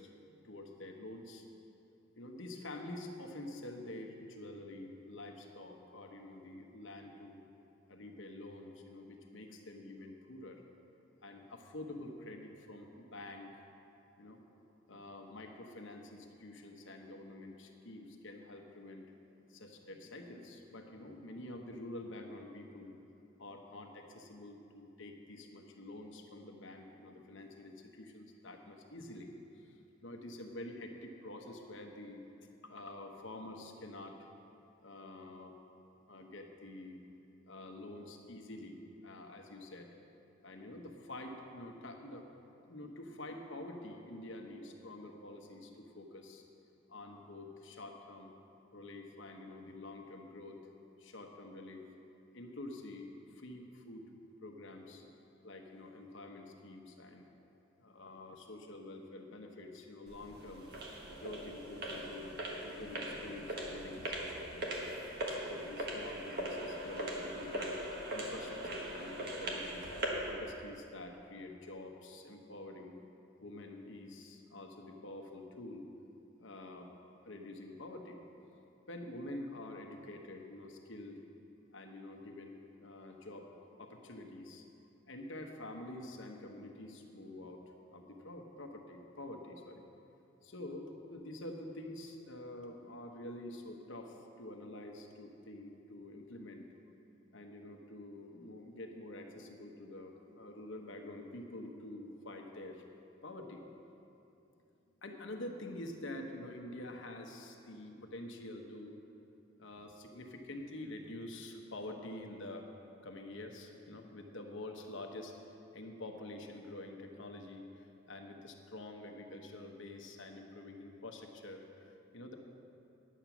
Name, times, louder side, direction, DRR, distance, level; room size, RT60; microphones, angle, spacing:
voice 1, 0.0-1.5 2.2-7.4 7.9-10.6 11.2-13.6 14.2-14.4 14.9-19.1 19.4-22.9 23.4-32.2 32.6-34.2 34.8-35.5 36.1-37.0 37.5-39.9 40.4-42.3 42.7-46.4 46.9-48.3 48.7-50.6 51.0-51.9 52.3-54.1 54.4-55.1 55.4-57.2 57.8-60.7 61.1-64.8 65.3-67.8 68.1-69.9 70.3-73.0 73.4-75.8 76.4-76.9 77.2-78.2 78.9-81.2 81.7-83.5 83.8-84.6 85.1-87.6 87.9-89.8 90.4-96.7 97.3-102.8 103.2-103.7 105.0-109.0 109.6-112.7 113.0-115.4 115.7-122.4, left 1 dB, 70° left, 3 dB, 1.1 m, -47 dB
sound 1, 60.1-70.3, right 1 dB, 50° right, 1.4 m, -40 dB
10.0 x 8.8 x 6.0 m, 2.8 s
head